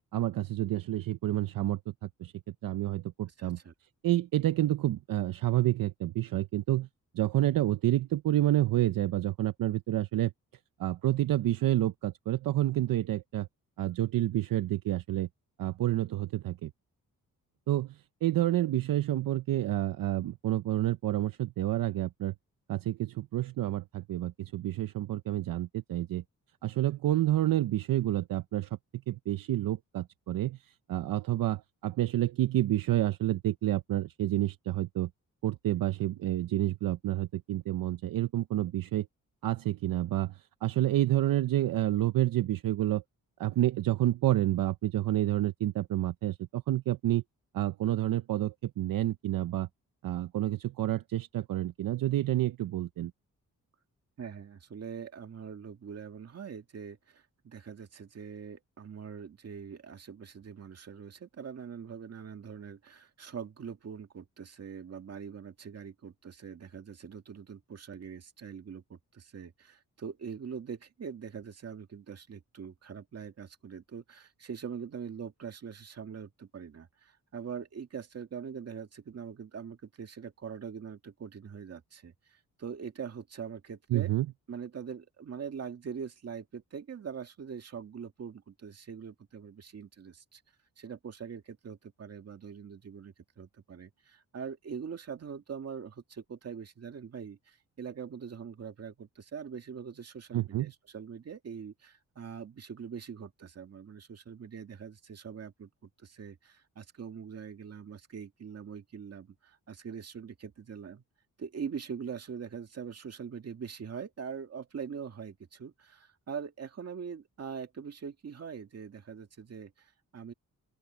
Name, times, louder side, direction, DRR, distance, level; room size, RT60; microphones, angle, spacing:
voice 1, 0.1-1.8 2.2-2.3 2.6-3.6 4.0-6.9 7.1-10.3 10.8-13.5 13.8-15.3 15.6-16.7 17.7-22.3 22.7-26.2 26.6-28.8 29.1-35.1 35.4-39.1 39.4-43.0 43.4-47.2 47.5-49.7 50.0-53.1 83.9-84.3 100.3-100.7, right 14 dB, 75° right, 0.6 m, -29 dB
voice 2, 3.4-3.7 54.2-84.1 84.5-90.4 90.8-111.0 111.4-120.3, right 7 dB, 45° right, 2.3 m, -43 dB
open air
wide cardioid pair, 165°, 34 cm